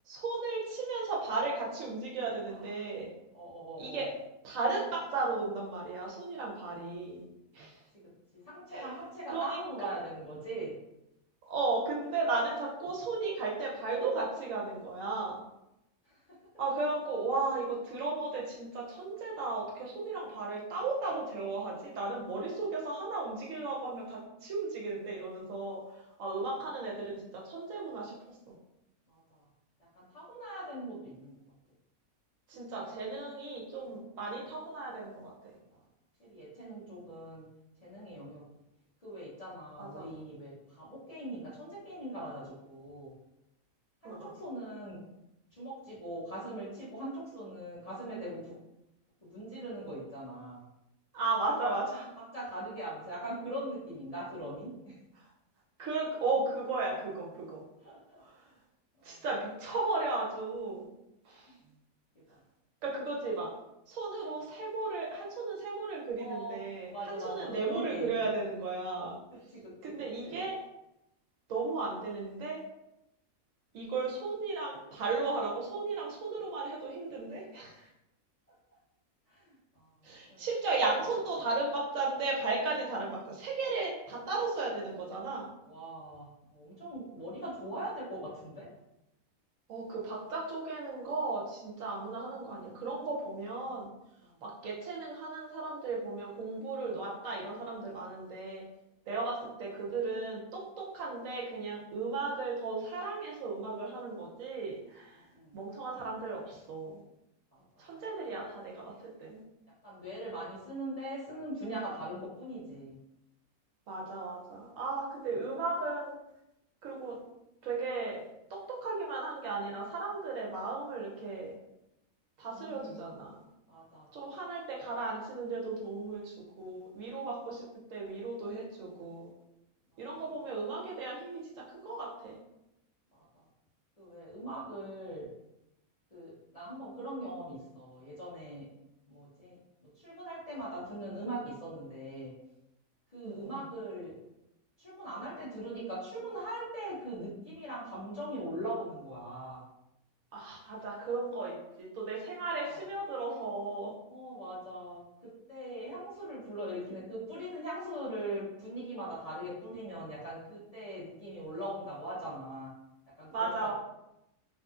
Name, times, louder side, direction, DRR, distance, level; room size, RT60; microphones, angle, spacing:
voice 1, 0.1-3.1 3.8-4.1 4.4-7.2 7.5-7.8 8.7-8.9 9.3-9.9 11.5-15.4 16.6-25.8 26.2-28.4 32.5-35.5 39.8-40.1 44.0-44.3 51.1-52.1 55.8-57.6 58.2-58.3 59.0-60.9 61.2-61.5 62.8-63.5 63.9-69.2 69.8-70.6 71.5-72.6 73.7-77.9 80.0-85.5 89.7-93.9 94.4-98.6 99.1-105.2 105.5-107.0 107.8-109.4 113.9-116.1 116.8-117.2 117.6-118.2 118.5-121.5 122.4-123.4 124.1-129.3 130.0-132.4 143.2-143.5 150.3-153.9 163.3-163.7, right 3 dB, 70° right, -3 dB, 1.0 m, -35 dB
voice 2, 3.3-4.0 8.4-10.7 16.0-16.2 29.1-29.4 30.0-31.4 33.8-33.9 35.5-35.8 36.2-37.4 37.8-38.4 39.0-43.1 44.0-45.0 45.5-48.5 49.2-50.6 52.3-55.0 57.8-58.2 59.0-59.2 61.5-61.6 62.3-62.4 66.2-66.6 66.9-68.2 69.6-69.7 70.2-70.4 79.3-80.4 85.6-88.7 94.2-94.4 105.1-105.5 107.5-108.0 109.8-113.0 122.5-123.0 123.7-124.1 129.9-130.0 133.1-133.4 134.0-135.2 136.1-138.7 139.1-139.6 139.9-142.3 143.1-144.1 144.8-149.6 152.7-152.8 154.1-155.0 155.5-162.7 163.2-163.7, right 1 dB, 35° left, -10 dB, 0.6 m, -41 dB
2.6 x 2.6 x 2.3 m, 0.87 s
omnidirectional pair, 1.5 m